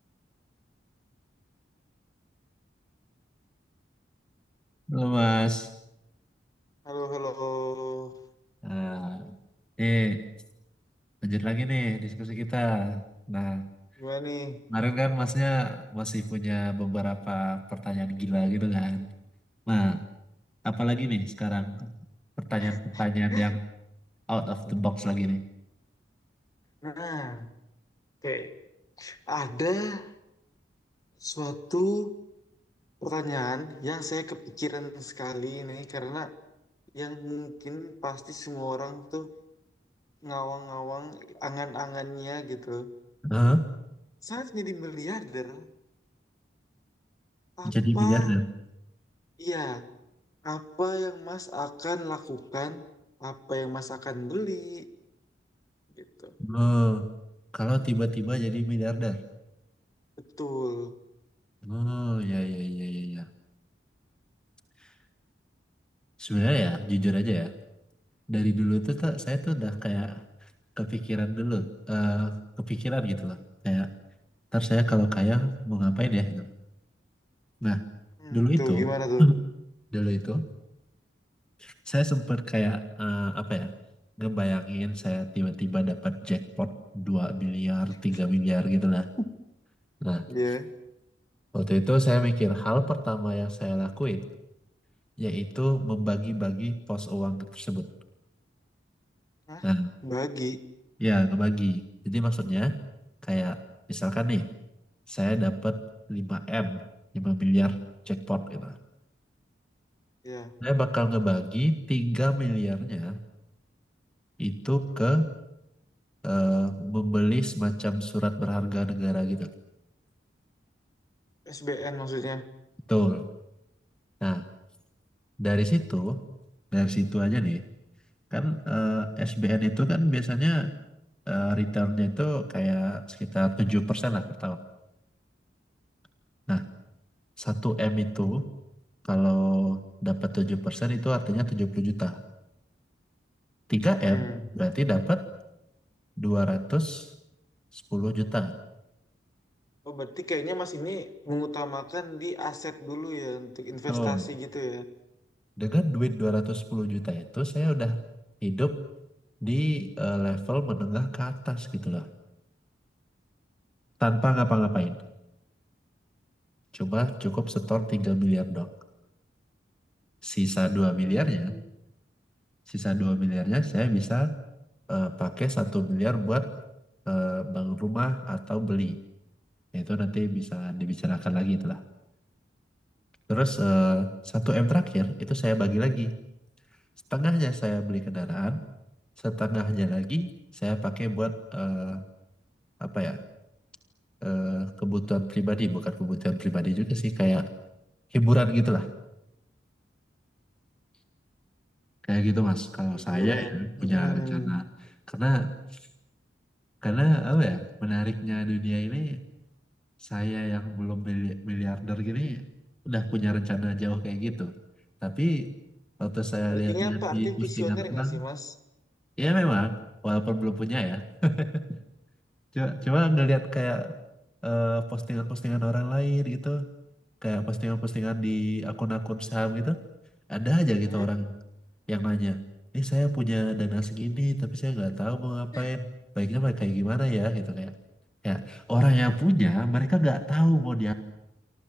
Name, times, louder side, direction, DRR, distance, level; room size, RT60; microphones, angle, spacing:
voice 1, 4.9-5.7 8.6-9.4 9.8-10.2 11.2-13.7 14.7-19.1 19.7-20.0 20.6-21.9 22.4-23.6 24.3-25.4 43.2-43.7 47.6-48.5 56.4-57.1 57.5-59.2 61.6-63.3 66.2-67.5 68.3-70.2 70.8-73.4 73.6-73.9 74.5-76.5 77.6-77.8 78.3-78.9 79.2-79.4 79.9-80.5 81.6-83.7 84.2-89.1 90.0-90.3 91.5-94.3 95.2-97.9 99.6-99.9 101.0-102.8 103.3-103.6 103.9-104.5 105.1-105.8 106.1-106.8 107.1-107.8 108.1-108.8 110.6-113.2 114.4-115.3 116.2-119.5 122.9-123.2 124.2-124.5 125.4-126.2 126.7-127.6 128.3-130.7 131.3-134.6 136.5-136.7 137.4-138.5 139.1-142.2 143.7-144.3 144.5-145.2 146.2-147.1 147.7-148.6 153.9-154.2 155.6-158.0 158.4-158.8 159.4-162.1 164.0-165.0 166.7-168.7 170.2-171.6 172.7-174.3 174.9-176.5 177.1-179.0 179.7-181.8 183.3-186.1 187.1-188.6 189.2-190.3 190.6-192.1 192.8-193.2 194.2-197.5 198.1-198.9 202.1-204.6 205.1-205.5 206.8-209.2 210.0-212.5 212.9-214.5 215.0-215.5 216.0-218.2 219.2-219.8 220.0-221.8 222.5-224.0 224.4-226.7 227.2-229.8 230.3-231.3 231.9-232.4 232.7-235.9 236.2-237.7 238.2-240.9, equal, 5° left, 7 dB, 1.7 m, -27 dB
voice 2, 6.9-8.1 14.0-14.6 22.6-23.1 23.3-23.5 26.8-27.5 28.2-28.5 29.0-30.1 31.2-32.1 33.0-36.3 36.9-39.3 40.2-42.9 44.2-45.7 47.6-48.4 49.4-49.8 50.4-52.8 53.2-54.9 56.0-56.3 60.4-61.0 78.2-79.3 89.2-89.3 90.3-90.7 99.5-99.7 100.0-100.6 110.2-110.5 121.5-122.5 144.0-144.5 149.9-154.8 170.9-171.6 202.9-204.6 216.5-218.5 230.8-231.1 235.5-235.7, left 1 dB, 20° left, 10 dB, 2.0 m, -33 dB
29.0 x 25.0 x 7.9 m, 0.86 s
head